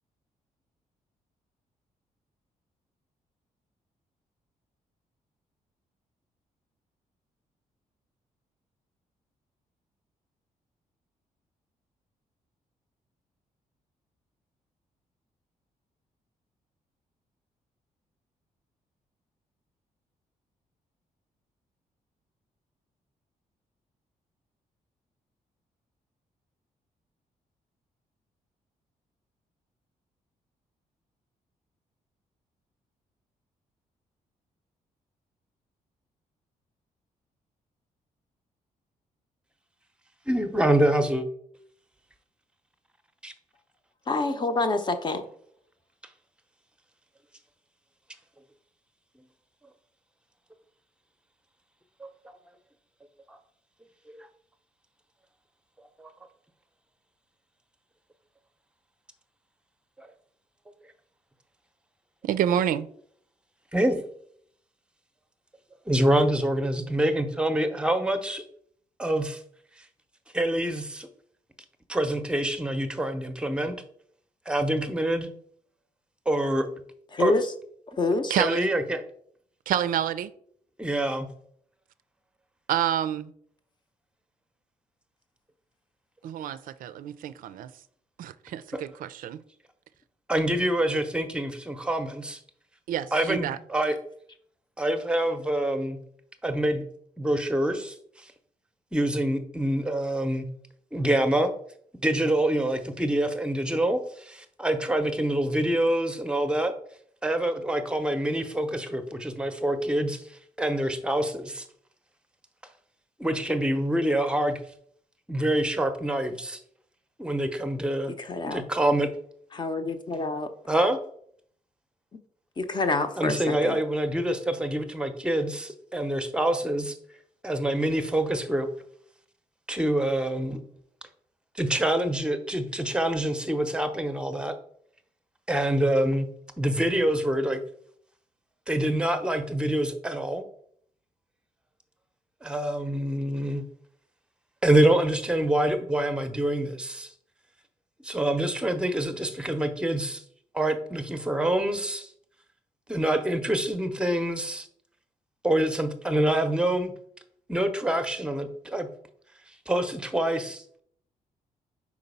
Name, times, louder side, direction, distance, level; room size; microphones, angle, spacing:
voice 1, 40.3-41.2 43.2-43.3 52.0-52.3 53.3-53.4 54.2-54.3 56.0-56.1 60.0-60.1 63.7-64.0 65.9-68.4 69.0-69.4 70.3-71.1 71.9-73.7 74.5-75.3 76.3-76.7 77.2-77.3 78.4-79.0 80.8-81.3 90.3-92.4 93.1-94.0 94.8-96.0 96.4-96.8 97.2-97.9 98.9-100.5 100.9-101.5 102.0-106.7 107.2-110.2 110.6-111.6 113.2-114.6 115.3-116.6 117.2-118.1 118.5-119.1 120.7-121.0 123.2-127.0 127.4-128.7 129.7-130.6 131.6-134.5 135.5-136.3 136.6-137.6 138.7-140.4 142.4-143.6 144.6-147.1 148.0-150.2 150.5-152.1 152.9-154.7 155.4-156.9 157.5-158.9 159.7-160.8, right 1 dB, 5° right, 0.7 m, -26 dB
voice 2, 44.1-45.2 77.1-77.5 78.0-78.4 118.1-118.6 119.5-120.5 122.6-123.8, left 3 dB, 30° left, 0.8 m, -27 dB
voice 3, 62.2-62.9 78.3-78.7 79.7-80.3 82.7-83.3 86.2-87.7 88.2-89.4 92.9-93.6, right 10 dB, 75° right, 0.4 m, -28 dB
4.9 x 3.9 x 5.4 m
cardioid pair, 110°, 14 cm